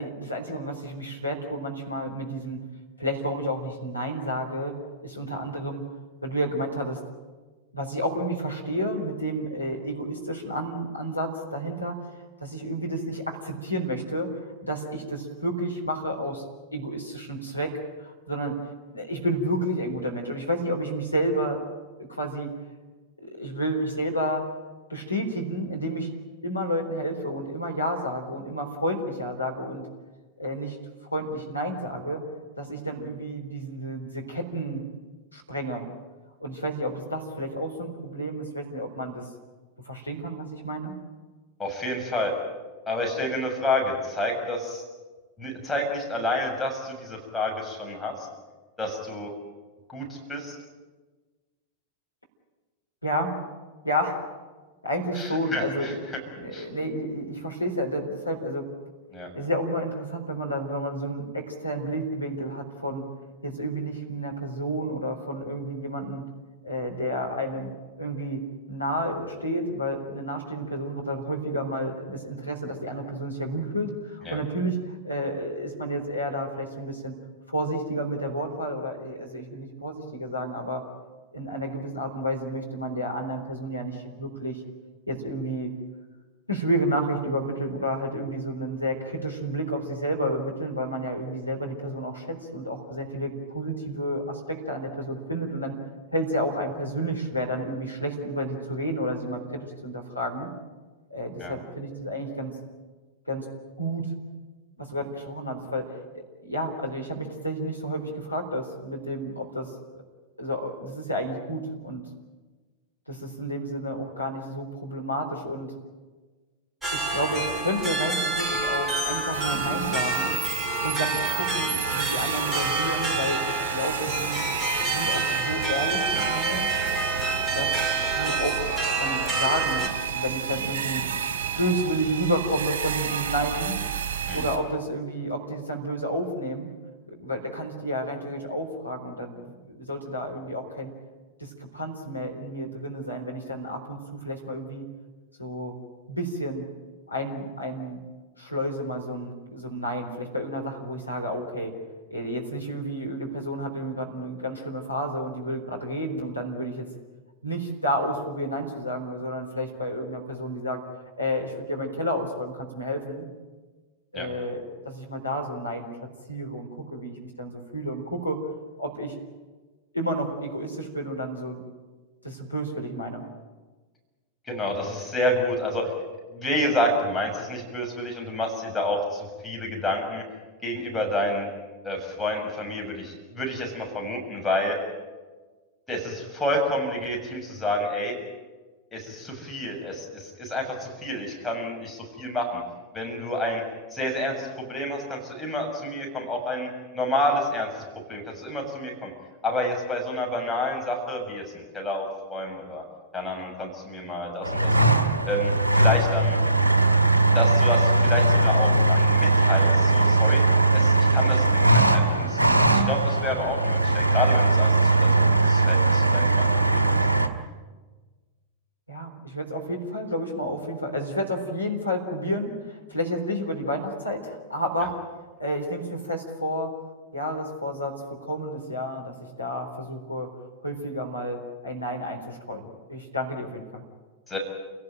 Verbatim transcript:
Das Einzige, was ich mich schwer tue manchmal mit diesem vielleicht warum ich auch nicht „nein“ sage, ist unter anderem, weil du ja gemeint hattest was ich auch irgendwie verstehe mit dem, äh, egoistischen An Ansatz dahinter, dass ich irgendwie das nicht akzeptieren möchte, dass ich das wirklich mache aus egoistischem Zweck, sondern, äh, ich bin wirklich ein guter Mensch und ich weiß nicht, ob ich mich selber quasi ich will mich selber bestätigen, indem ich immer Leuten helfe und immer „ja“ sage und immer freundlich „ja“ sage und, äh, nicht freundlich „nein“ sage, dass ich dann irgendwie diese diese Ketten sprenge. Und ich weiß nicht, ob es das vielleicht auch so 'n Problem ist. Ich weiß nicht, ob man das so verstehen kann, was ich meine? Auf jeden Fall. Aber ich stelle dir 'ne Frage, zeigt das n zeigt nicht alleine, dass du diese Frage schon hast, dass du gut bist? Ja, ja, eigentlich schon. Also, ne ne, i ich verstehe es ja de deshalb also, Ja. ist ja auch immer interessant, wenn man dann wenn man so 'n externen Blickwinkel hat von jetzt irgendwie nicht 'ner Person oder von irgendwie jemandem, äh, der einem irgendwie nahe steht, weil 'ne nahestehende Person hat dann häufiger mal das Interesse, dass die andere Person sich ja gut fühlt. Und Ja. natürlich, äh, ist man jetzt eher da vielleicht so 'n bisschen vorsichtiger mit der Wortwahl oder, äh also, ich will nicht vorsichtiger sagen, aber in einer gewissen Art und Weise möchte man der anderen Person ja nicht wirklich jetzt irgendwie 'ne schwere Nachricht übermitteln oder halt irgendwie so 'nen sehr kritischen Blick auf sich selber übermitteln, weil man ja irgendwie selber die Person auch schätzt und auch sehr viele positive Aspekte an der Person findet. Und dann fällt's ja auch einem persönlich schwer, dann irgendwie schlecht über die zu reden oder sie mal kritisch zu hinterfragen. Äh, Ja. deshalb finde ich das eigentlich ganz ganz gut, was du grad gesprochen hattest, weil, äh, ja also, ich habe mich tatsächlich nicht so häufig gefragt, das mit dem, ob das also, das ist ja eigentlich gut und das ist in dem Sinne auch gar nicht so problematisch und ich glaube, ich könnte rein theoretisch auch einfach mal „nein“ sagen und dann gucken, wie die anderen reagieren, weil ich glaube, die sind auch so ehrlich mit mir, dass die auch dann sagen, wenn ich dann irgendwie böswillig rüberkomme von diesem „nein“ oder ob das irgendwie ob die das dann böse aufnehmen, weil da kann ich die ja rein theoretisch auch fragen und dann sollte da irgendwie auch kein Diskrepanz mehr in mir drinne sein, wenn ich dann ab und zu vielleicht mal irgendwie so bisschen ein einschleuse mal so 'n so 'n „nein“, vielleicht bei irgend 'ner Sache, wo ich sage: „Okay, äh, jetzt nicht irgendwie irgend 'ne Person hat irgendwie grad 'ne ganz schlimme Phase und die will grad reden“ und dann würde ich jetzt nicht da ausprobieren, „nein“ zu sagen, sondern vielleicht bei irgend 'ner Person, die sagt: „Äh, ich würde gerne meinen Keller ausräumen, kannst du mir helfen?“ Ja. Äh, dass ich mal da so 'n „nein“ platziere und gucke, wie ich mich dann so fühle und gucke, ob ich immer noch egoistisch bin und dann so das so böswillig meine. Genau, das ist sehr gut. Also, wie gesagt, du meinst es nicht böswillig und du machst dir da auch zu viele Gedanken gegenüber deinen, äh, Freunden, Familie, würde ich würde ich jetzt mal vermuten, weil es ist vollkommen legitim zu sagen: „Ey, es ist zu viel. Es es ist einfach zu viel. Ich kann nicht so viel machen.“ Wenn du ein sehr, sehr ernstes Problem hast, kannst du immer zu mir kommen. Auch ein normales, ernstes Problem kannst du immer zu mir kommen. Aber jetzt bei so 'ner banalen Sache wie jetzt 'n Keller aufräumen oder, keine Ahnung: „Kannst du mir mal das und das machen?“ Ähm, vielleicht dann dass du das vielleicht sogar auch dann mitteilst, so: „Sorry, es ich kann das im Moment einfach nicht so gut.“ Ich glaube, das wäre auch 'ne Möglichkeit, grade wenn du sagst, dass du da so 'n gutes Verhältnis zu deinen Freunden, Familie hast. Ja, ich werde es auf jeden Fall, glaube ich mal auf jeden Fall also, ich werde es auf jeden Fall probieren. Vielleicht jetzt nicht über die Weihnachtszeit, Ja. aber, äh, ich nehme es mir fest vor, Jahresvorsatz für kommendes Jahr, dass ich da versuche, häufiger mal ein „nein“ einzustreuen. Ich danke dir auf jeden Fall. Se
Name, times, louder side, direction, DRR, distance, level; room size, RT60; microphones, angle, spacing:
voice 1, 0.0-2.6 3.0-4.8 5.0-5.9 6.2-7.0 7.7-11.9 12.4-14.3 14.6-16.4 16.7-17.7 18.0-18.6 18.9-21.6 22.0-22.5 23.2-24.5 24.9-26.1 26.4-29.8 30.4-30.8 31.0-32.2 32.6-34.8 35.3-35.9 36.4-39.2 39.8-41.0 53.0-53.3 53.8-54.3 54.8-56.0 56.4-58.7 59.3-63.0 63.4-66.2 66.6-67.7 68.0-68.4 68.7-77.1 77.5-80.8 81.3-84.6 85.1-85.7 86.5-95.7 96.1-100.5 101.1-102.5 103.3-103.5 103.8-104.1 104.8-110.0 110.4-112.0 113.1-115.7 116.9-120.4 120.8-123.4 123.7-124.4 124.8-126.7 127.5-127.8 128.1-128.7 129.0-131.0 131.6-133.8 134.3-136.7 137.2-140.9 141.4-144.8 145.4-145.8 146.1-146.7 147.1-148.0 148.4-151.7 152.1-156.9 157.4-160.8 161.2-163.3 164.1-165.9 166.3-168.4 168.8-169.1 169.9-171.6 172.2-173.2 218.9-225.0 225.4-226.7 227.1-230.3 230.6-233.8, equal, 85° left, 1 dB, 4.0 m, -30 dB
voice 2, 41.6-42.3 42.9-44.8 45.4-48.1 48.8-49.3 49.9-50.6 55.2-55.9 56.5-56.7 59.1-59.3 74.2-74.4 101.4-101.5 134.3-134.4 164.1-164.3 174.5-175.9 176.3-180.2 180.6-181.5 181.8-184.8 185.9-188.1 188.9-192.6 192.9-193.6 193.9-196.7 196.9-199.1 199.4-202.8 203.1-205.0 205.2-206.4 207.3-210.4 210.7-217.0 234.3-234.4, left 1 dB, 15° left, 1 dB, 7.0 m, -29 dB
sound 1, 116.8-129.9, right 3 dB, 10° right, 4.9 m, -28 dB
sound 2, 119.3-134.6, right 7 dB, 60° right, 3.1 m, -31 dB
sound 3, 204.4-217.3, right 2 dB, 85° right, 1.5 m, -20 dB
28.5 x 18.0 x 9.1 m, 1.3 s
figure-of-eight pair, 90°, 0 cm